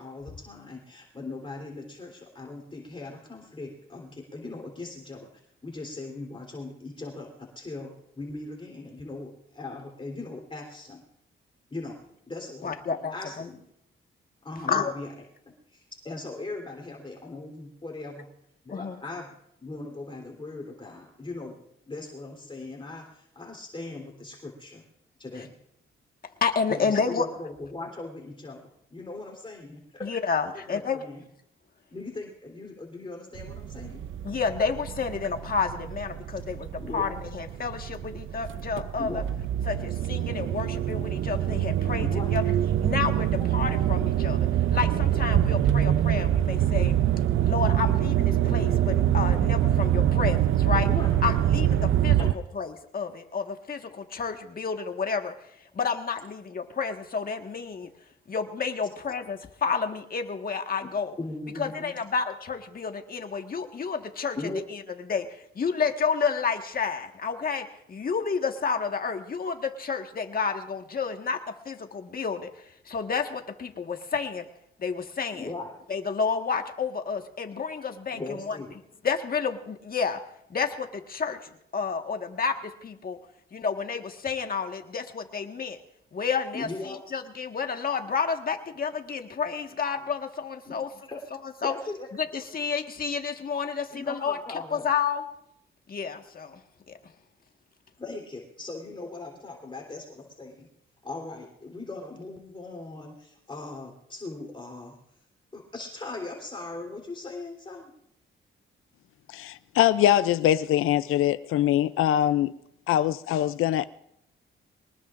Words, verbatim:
all the time, but nobody in the church, I don't think, had a conflict, you know, against each other. We just say we watch on each other until we meet again, you know, uh, and, you know, absent. You know, that's what yeah, I see. Uh-huh, yeah. And so everybody have their own whatever, but mm-hmm. I want to go by the word of God. You know, that's what I'm saying. I, I stand with the scripture today. I, and and they will watch over each other. You know what I'm saying? Yeah. And they, do you think, you, do you understand what I'm saying? Yeah, they were saying it in a positive manner because they were departing. Yes. They had fellowship with each other, such as singing and worshiping with each other. They had prayed together. Now we're departing from each other. Like sometimes we'll pray a prayer and we may say, Lord, I'm leaving this place, but uh, never from your presence, right? I'm leaving the physical place of it or the physical church building or whatever, but I'm not leaving your presence. So that means Your, may your presence follow me everywhere I go, because it ain't about a church building anyway. You you are the church at the end of the day. You let your little light shine, okay? You be the salt of the earth. You are the church that God is going to judge, not the physical building. So that's what the people were saying. They were saying, yeah. May the Lord watch over us and bring us back yes. in one piece. That's really, yeah, that's what the church uh, or the Baptist people, you know, when they were saying all that, that's what they meant. Well, and they'll yeah. see each other again. Well, the Lord brought us back together again. Praise God, brother so-and-so, so-and-so. Good to see you, see you this morning. To see the Lord kept us all. Yeah, so, yeah. Thank you. So you know what I'm talking about. That's what I'm saying. All right. We're going to move on uh, to, uh, Talia, I'm sorry. What you saying, son? Um, y'all just basically answered it for me. Um, I was, I was going to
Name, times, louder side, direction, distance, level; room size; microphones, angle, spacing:
voice 1, 0.0-5.3 5.6-11.0 11.7-12.0 12.3-12.8 13.1-13.6 14.4-15.1 15.5-18.3 18.6-19.3 19.6-21.6 21.9-24.8 25.2-25.5 26.7-30.1 30.7-31.2 31.9-34.1 36.8-37.2 39.0-39.3 42.0-42.5 43.3-43.6 50.9-51.2 60.8-60.9 61.2-62.0 64.4-64.6 75.3-75.7 78.1-78.7 86.5-87.0 90.6-90.7 91.1-91.2 91.6-92.1 93.9-94.8 98.0-100.7 101.0-105.0 105.5-107.9, left 3 dB, 25° left, 3.5 m, -39 dB
voice 2, 12.6-13.5 14.7-14.9 18.7-19.0 26.4-27.3 30.0-31.1 34.2-39.2 39.6-42.4 42.8-47.0 47.4-50.9 51.2-52.2 52.5-57.9 58.3-61.2 61.6-64.4 64.7-74.5 74.8-75.5 75.9-78.6 79.0-80.2 80.5-83.2 83.5-85.8 86.1-90.9 91.6-91.7 92.1-95.2 95.9-96.6 96.9-97.0, left 5 dB, 45° left, 1.6 m, -30 dB
sound 1, 33.3-52.3, right 11 dB, 70° right, 0.6 m, -25 dB
voice 3, 109.3-112.5 112.9-113.8, left 12 dB, 90° left, 0.5 m, -23 dB
23.0 x 19.5 x 2.5 m
cardioid pair, 100°, 21 cm